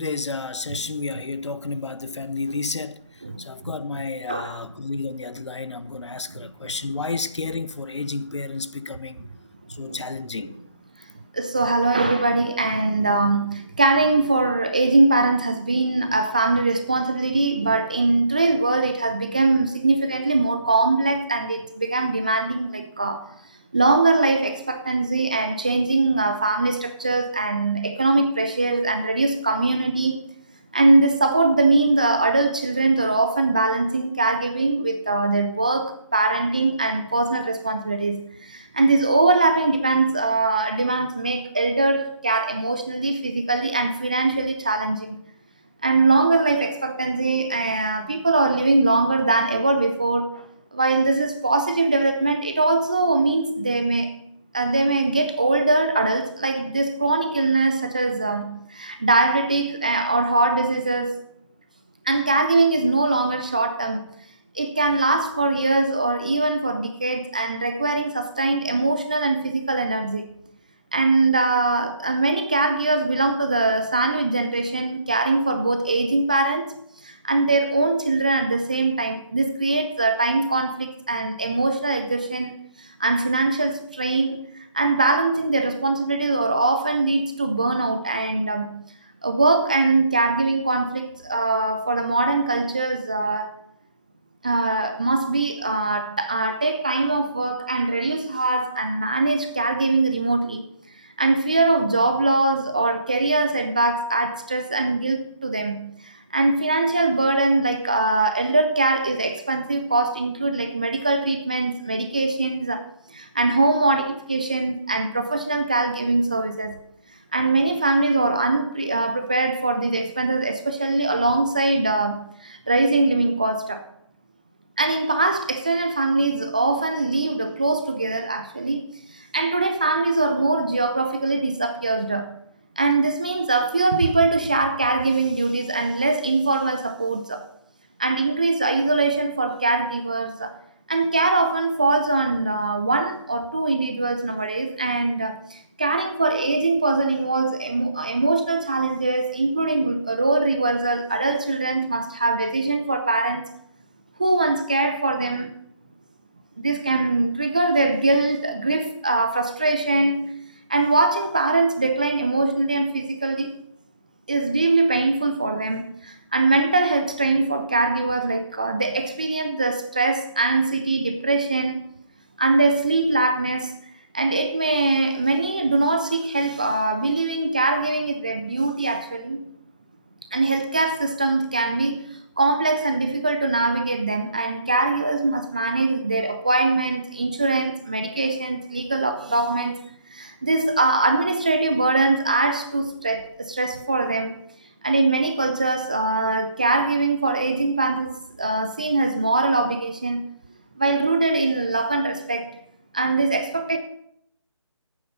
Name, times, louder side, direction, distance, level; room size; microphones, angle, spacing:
voice 1, 0.0-9.3 9.7-10.6, left 3 dB, 65° left, 0.7 m, -31 dB
voice 2, 3.6-4.0 4.3-4.6 6.4-6.7 9.9-10.0 11.3-23.2 23.7-30.2 30.7-45.2 45.8-50.3 50.7-54.1 54.5-61.2 62.1-64.1 64.6-70.2 70.9-76.7 77.2-82.5 83.0-84.4 84.7-88.8 89.2-93.5 94.4-100.6 101.2-105.9 106.3-112.8 113.1-116.8 117.3-123.8 124.8-128.8 129.3-132.3 132.8-137.4 138.0-140.5 140.9-145.4 145.8-153.4 154.2-155.5 156.6-160.3 160.7-163.5 164.3-165.9 166.3-171.8 172.4-173.7 174.1-179.4 180.3-182.0 182.4-189.7 190.2-194.4 194.8-200.2 200.8-202.5 202.9-203.8, right 3 dB, 15° right, 0.4 m, -22 dB
11.5 x 8.7 x 5.1 m
figure-of-eight pair, 155°, 16 cm